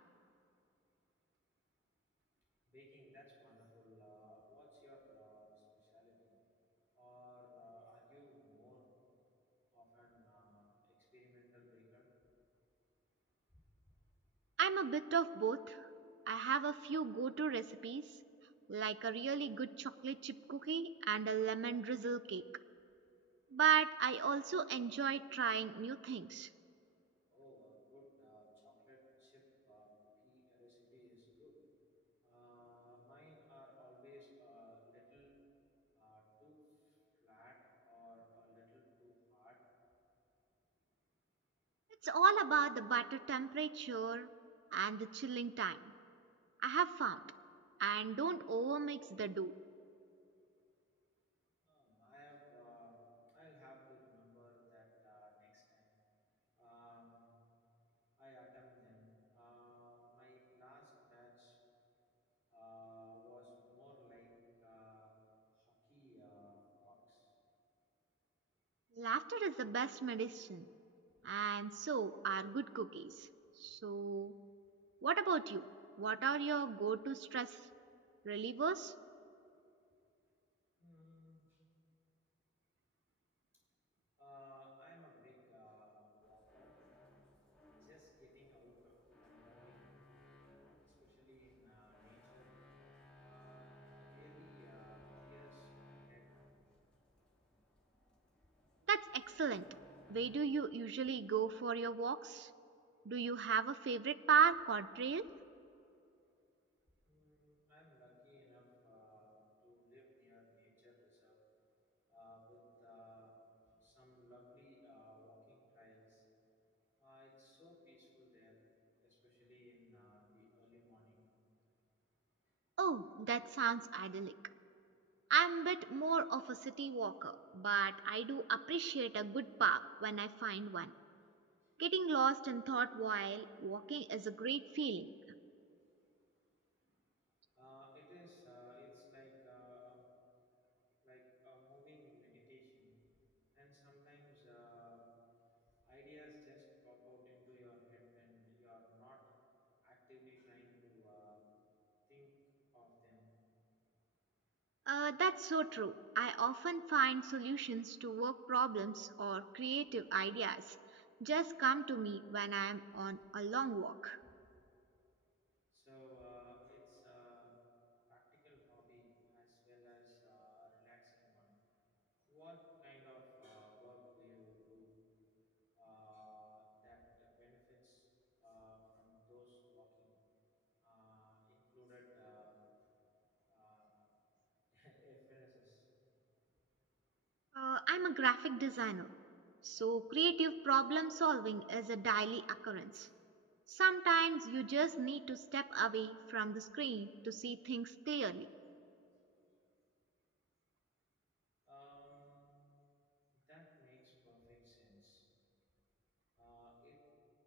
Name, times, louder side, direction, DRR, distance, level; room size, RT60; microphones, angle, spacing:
voice 1, 2.7-5.5 5.9-6.1 7.0-8.8 9.7-10.7 11.1-12.0 27.3-29.9 30.2-31.5 32.2-35.3 35.9-36.6 37.2-37.5 37.8-39.5 51.7-53.0 53.3-55.9 56.6-57.2 58.2-61.5 62.5-64.3 64.6-65.1 65.9-67.2 80.8-81.4 84.2-86.7 87.8-89.8 91.2-92.5 93.2-96.2 107.0-111.4 112.1-113.3 113.8-116.2 117.0-118.5 119.0-121.2 134.1-134.3 137.6-140.1 141.0-142.9 143.5-145.1 145.9-149.2 149.8-151.4 152.1-152.3 152.7-153.2 165.7-167.5 168.1-171.5 172.3-174.9 175.8-177.0 177.4-178.0 178.4-180.1 180.8-182.5 183.5-184.0 184.7-185.8 188.8-188.9 189.7-189.9 192.9-193.1 201.7-202.6 203.5-205.2 206.4-207.0, left 1 dB, 10° right, -6 dB, 4.7 m, -61 dB
voice 2, 14.6-15.9 16.3-18.0 18.7-22.4 23.5-26.5 42.0-44.3 44.7-45.9 46.6-47.2 47.8-49.5 69.0-70.7 71.2-73.3 73.6-74.4 75.0-75.7 76.0-77.6 78.2-78.9 98.9-99.6 100.1-102.5 103.1-105.3 122.8-124.3 125.3-130.9 131.8-135.1 154.9-160.7 161.2-164.2 187.5-189.1 189.6-193.1 193.7-198.5, right 6 dB, 60° right, 15 dB, 0.4 m, -36 dB
sound 1, 86.2-100.4, left 1 dB, 5° left, 1.5 m, -63 dB
22.5 x 9.3 x 6.3 m, 2.7 s
head